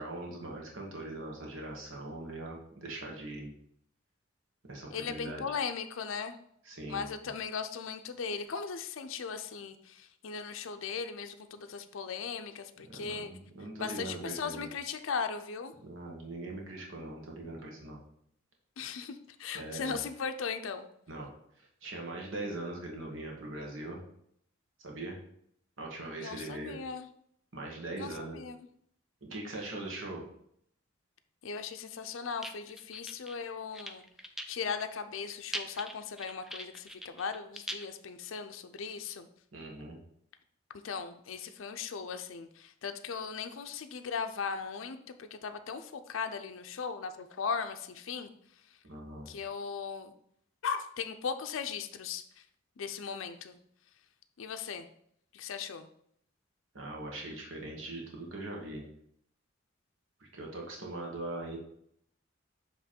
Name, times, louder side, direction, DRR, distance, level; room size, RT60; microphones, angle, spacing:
voice 1, 0.0-3.5 4.7-5.4 6.6-7.1 12.9-14.7 15.8-18.0 19.5-20.0 21.1-21.3 21.6-24.0 24.8-25.2 25.8-26.7 27.5-28.4 29.2-30.2 39.5-40.0 48.8-49.3 56.7-58.8 60.2-61.6, right 2 dB, 75° right, -1 dB, 1.3 m, -41 dB
voice 2, 4.9-6.4 6.9-13.3 13.8-15.7 18.8-20.9 26.2-27.1 28.0-28.6 31.4-34.0 34.5-39.3 40.8-48.3 48.7-48.8 49.3-50.1 50.6-52.5 52.8-53.6 54.4-54.9 55.3-55.9, left 6 dB, 80° left, 8 dB, 0.5 m, -38 dB
sound 1, 32.3-33.4 33.7-34.8 35.1-35.2 35.5-37.9, equal, ahead, 0.3 m, -41 dB
7.4 x 3.0 x 4.3 m, 0.69 s
head